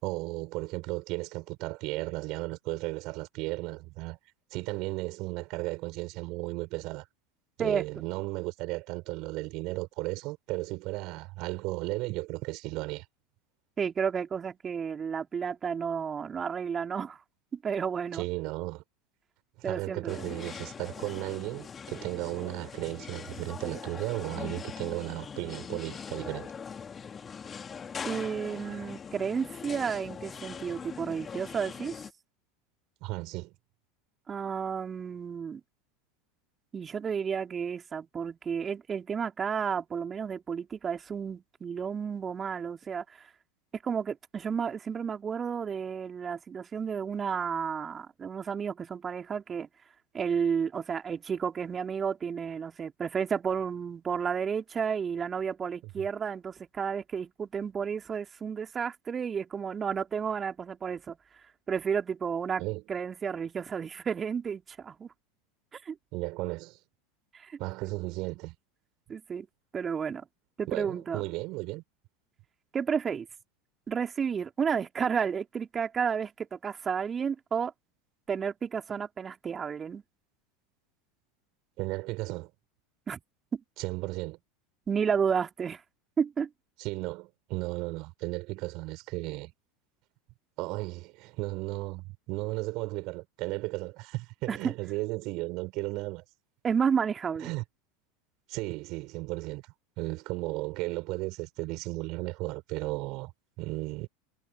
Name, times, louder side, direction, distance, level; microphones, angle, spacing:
voice 1, 0.0-4.2 4.5-7.0 7.6-13.0 18.1-18.8 19.6-26.5 33.0-33.5 56.0-56.1 62.6-62.8 66.1-66.8 67.6-68.5 70.7-71.8 81.8-82.5 83.8-84.4 86.8-89.5 90.6-96.2 97.4-97.6 98.5-99.6 100.0-103.3 103.6-104.1, right 23 dB, 50° right, 6.7 m, -35 dB
voice 2, 13.8-17.2 17.6-18.2 19.6-20.2 28.0-32.0 34.3-35.6 36.7-43.3 43.8-49.7 50.1-61.2 61.7-62.6 62.9-65.1 65.8-66.0 67.3-67.6 69.1-69.5 69.7-70.3 70.6-71.2 72.7-73.3 73.9-77.7 78.3-80.0 83.1-83.2 83.5-83.6 84.9-85.8 86.2-86.5 94.5-94.7 96.6-97.5, right 6 dB, 25° right, 4.2 m, -31 dB
sound 1, 20.1-32.1, left 6 dB, 25° left, 3.2 m, -41 dB
figure-of-eight pair, 80°, 0 cm